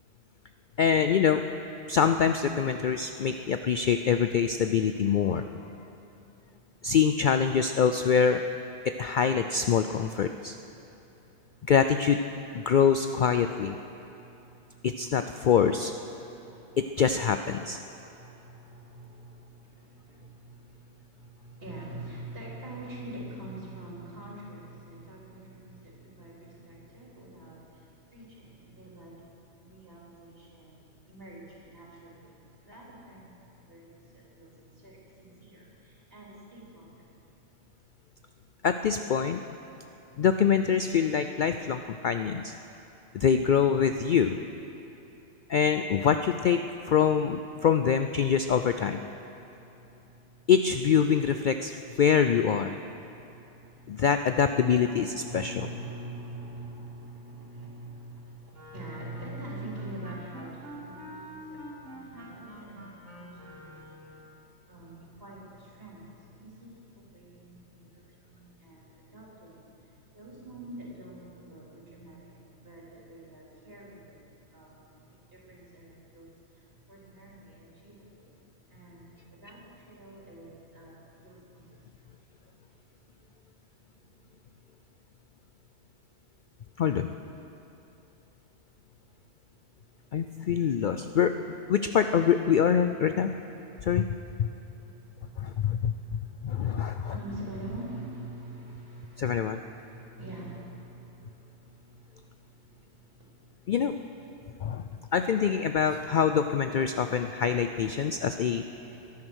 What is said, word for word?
And you know, sometimes documentaries make me appreciate everyday stability more. Seeing challenges elsewhere, it highlights small comforts. Gratitude grows quietly. It's not forced, it just happens. Yeah, the attention that comes from contrast, the documentaries that provide perspective without preaching, they let realization emerge naturally. That kind of awareness feels sincer- sincere and stays longer. At this point, documentaries feel like lifelong companions. They grow with you, and what you take from from them changes over time. Each viewing reflects where you are. That adaptability is special. Yeah, I've been uh, thinking about how documentaries uh, can highlight uh, culture's um, quiet strengths. You see people waiting, enduring, and adopting. Those moments that don't look dramatic, but they uh, carry weight. Um, each difference uh, feels ordinary and achievable, and that portrayal is uh, feels honest. Hold on. I feel lost. Where, which part are we, we are right now? Sorry. Um, seventy-one. seventy-one. Yeah. You know, I've been thinking about how documentaries often highlight patience as a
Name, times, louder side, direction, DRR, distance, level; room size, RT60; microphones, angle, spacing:
voice 1, 0.8-1.4 1.9-5.4 6.8-8.4 8.8-10.5 11.7-12.2 12.5-13.8 14.8-15.9 16.8-17.8 38.6-39.4 40.2-42.5 43.1-44.4 45.5-46.6 46.9-49.0 50.5-52.7 53.9-55.7 86.8-87.1 90.1-91.3 91.7-93.3 93.8-94.1 94.4-94.5 95.4-97.1 99.2-99.6 103.7-103.9 104.6-108.6, left 7 dB, 60° left, 8 dB, 0.5 m, -25 dB
voice 2, 10.7-11.7 13.8-15.5 16.1-16.9 17.5-29.3 29.6-37.1 43.1-43.2 47.5-47.7 49.3-50.5 51.9-52.0 52.8-62.9 63.2-64.2 64.6-74.2 74.5-81.8 89.9-90.0 93.6-94.0 94.4-103.7 104.4-105.1 105.6-106.0 108.8-109.3, right 1 dB, 55° right, -5 dB, 3.8 m, -46 dB
Wind instrument woodwind instrument, 58.5-64.3, equal, 80° right, 2.6 m, -46 dB
22.5 x 9.6 x 6.3 m, 2.9 s
omnidirectional pair, 1.2 m